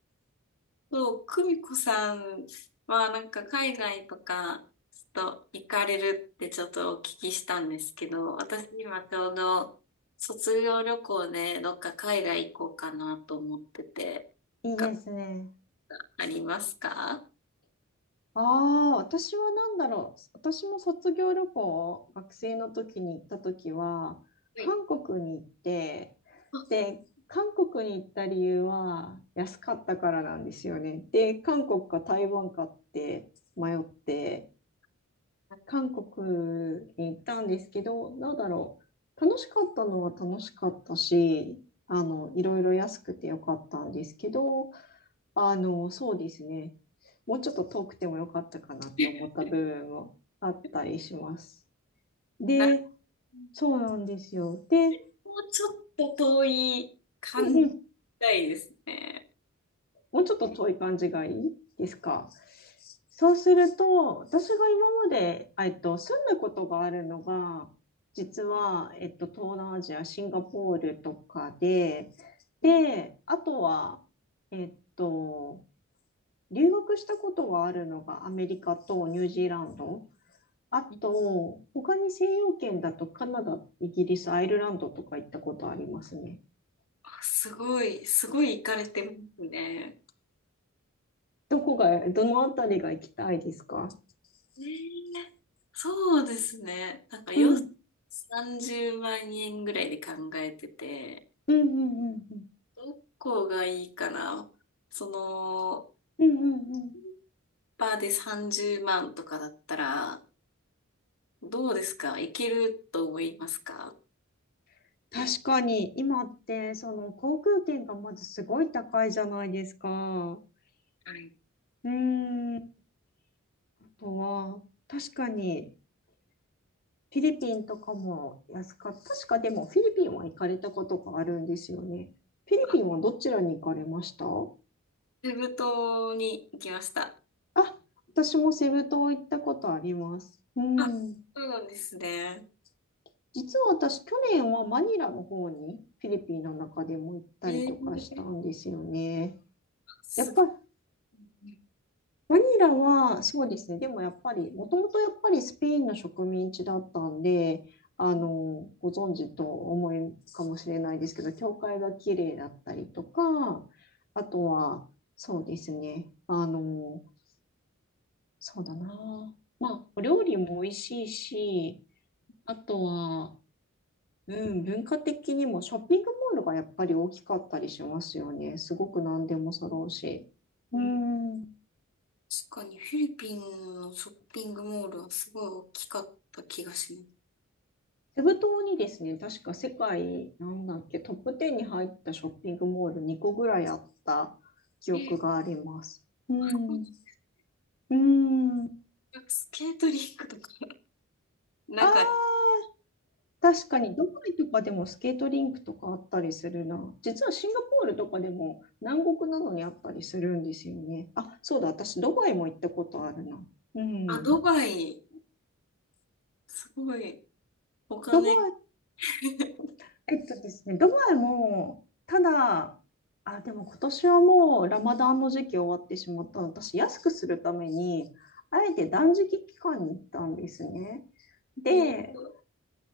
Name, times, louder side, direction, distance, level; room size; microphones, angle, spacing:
voice 1, 0.9-2.6 2.9-4.6 5.1-9.7 10.2-14.2 14.8-14.9 15.9-17.2 24.5-24.7 26.5-26.6 49.0-49.5 52.6-52.7 53.3-53.5 55.3-56.9 57.2-57.6 58.2-59.2 72.7-72.8 87.0-89.9 94.6-95.3 95.7-97.6 98.3-101.2 102.8-102.9 103.2-104.5 104.9-105.8 107.0-107.1 107.8-110.2 111.4-113.9 115.2-115.3 121.1-121.3 135.2-137.1 140.8-140.9 141.4-142.4 147.5-148.3 151.4-151.5 158.1-158.2 180.7-181.0 182.3-186.1 186.5-187.1 194.9-195.1 196.7-196.8 199.1-200.6 201.7-202.0 214.1-215.0 216.6-217.1 217.9-218.3 219.0-219.7 231.7-232.3, left 3 dB, 80° left, 2.8 m, -31 dB
voice 2, 14.6-15.5 18.4-20.1 20.4-22.0 22.4-24.1 24.6-26.1 26.7-27.0 27.3-32.7 32.9-33.2 33.6-34.4 35.7-38.7 39.2-41.6 41.9-44.9 45.4-46.7 47.3-50.1 50.4-51.4 52.4-52.8 53.5-55.0 57.4-57.7 60.1-61.5 61.8-67.7 68.2-72.3 72.6-74.0 74.5-74.7 75.0-75.6 76.5-80.0 80.7-86.4 91.5-93.9 97.4-97.6 101.5-102.4 106.2-106.9 115.1-120.4 121.8-122.7 124.0-124.6 124.9-125.7 127.1-132.0 132.5-134.5 137.6-137.7 138.2-140.2 140.6-141.1 143.3-145.8 146.0-149.3 150.2-150.5 152.3-157.6 158.0-163.6 164.2-164.8 165.2-166.0 166.3-167.0 168.4-169.3 169.6-171.7 172.5-173.3 174.3-180.2 180.7-181.5 188.2-193.8 194.1-194.3 194.8-196.0 196.3-196.9 197.9-198.7 201.8-202.7 203.4-208.6 208.8-213.4 213.7-214.3 218.1-218.5 220.1-221.7 222.1-222.7 223.3-228.1 228.5-231.0 231.6-232.2, left 2 dB, 45° left, 2.2 m, -28 dB
26.0 x 9.3 x 2.8 m
head